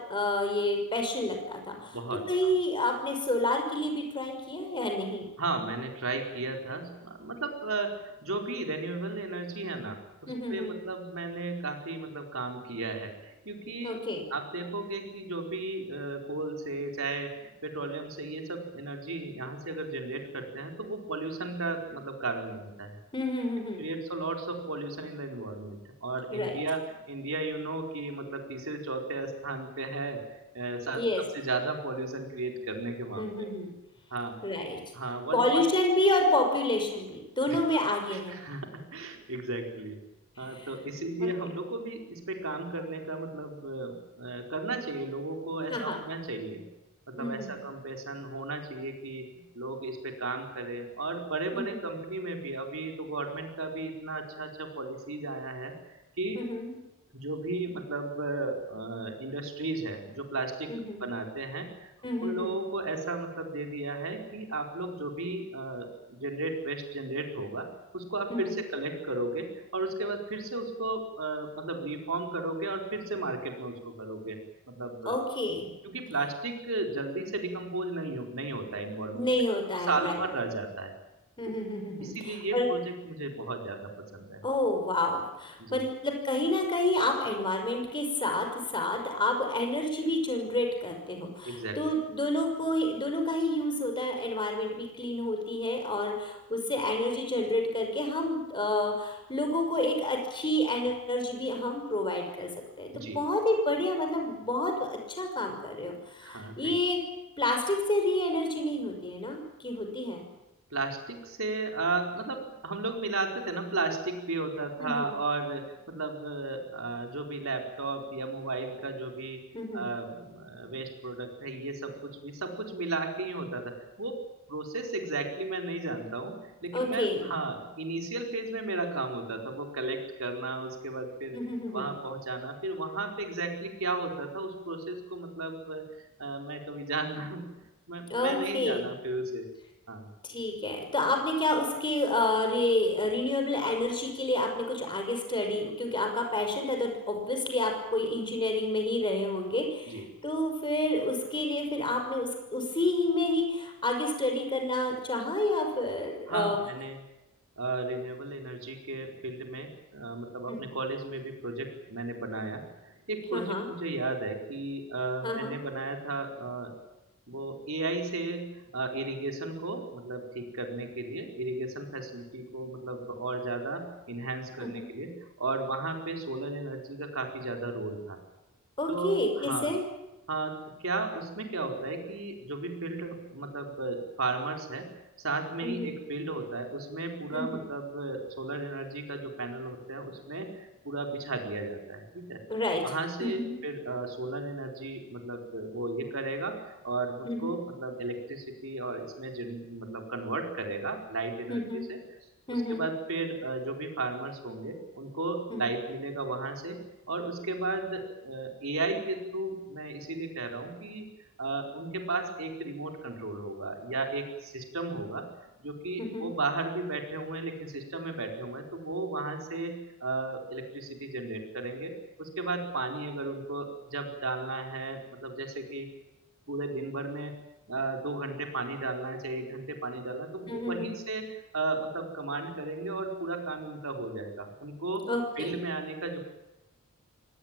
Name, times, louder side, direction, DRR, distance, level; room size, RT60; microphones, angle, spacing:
voice 1, 0.1-2.0 2.3-5.3 10.3-10.8 13.8-14.3 23.1-23.8 26.3-26.6 30.9-31.2 33.1-33.7 34.4-34.8 35.3-38.4 40.6-40.7 41.2-41.3 45.7-46.0 47.2-47.6 51.5-51.8 56.3-56.7 60.7-61.0 62.0-62.5 68.3-68.6 75.1-75.7 79.1-80.2 81.4-82.7 84.4-102.5 102.8-102.9 103.1-107.0 107.4-110.3 114.8-115.1 119.5-119.9 126.7-127.3 131.3-131.9 138.1-138.9 140.3-156.6 160.5-160.6 163.3-163.7 165.2-165.5 174.6-174.8 178.8-179.8 185.6-185.9 187.3-187.6 192.5-192.8 193.2-193.6 197.2-197.5 201.5-201.8 202.5-202.8 205.5-205.6 216.0-216.3 230.5-230.9 235.0-235.6, left 1 dB, 25° left, 4 dB, 5.9 m, -29 dB
voice 2, 1.9-2.5 5.4-14.0 14.3-23.0 23.8-33.5 34.1-34.4 34.9-35.6 37.5-37.6 38.1-40.0 40.4-46.6 47.1-56.4 57.1-60.7 61.0-61.9 62.2-67.7 67.9-74.4 74.7-75.1 75.8-79.3 79.7-80.9 81.5-81.6 82.0-84.4 85.6-85.8 91.4-91.8 102.9-103.2 106.2-106.7 110.7-119.4 119.7-124.2 124.5-135.8 136.2-137.5 137.9-139.5 139.9-140.1 149.9-150.1 156.3-157.0 157.6-166.8 167.3-178.2 178.9-179.7 180.3-184.9 185.2-192.4 192.8-202.0 202.5-206.8 207.1-211.1 211.4-215.3 215.6-225.9 226.5-227.3 227.7-235.1 235.4-236.2, right 3 dB, 80° right, 4 dB, 4.7 m, -34 dB
24.5 x 18.5 x 9.0 m, 0.96 s
head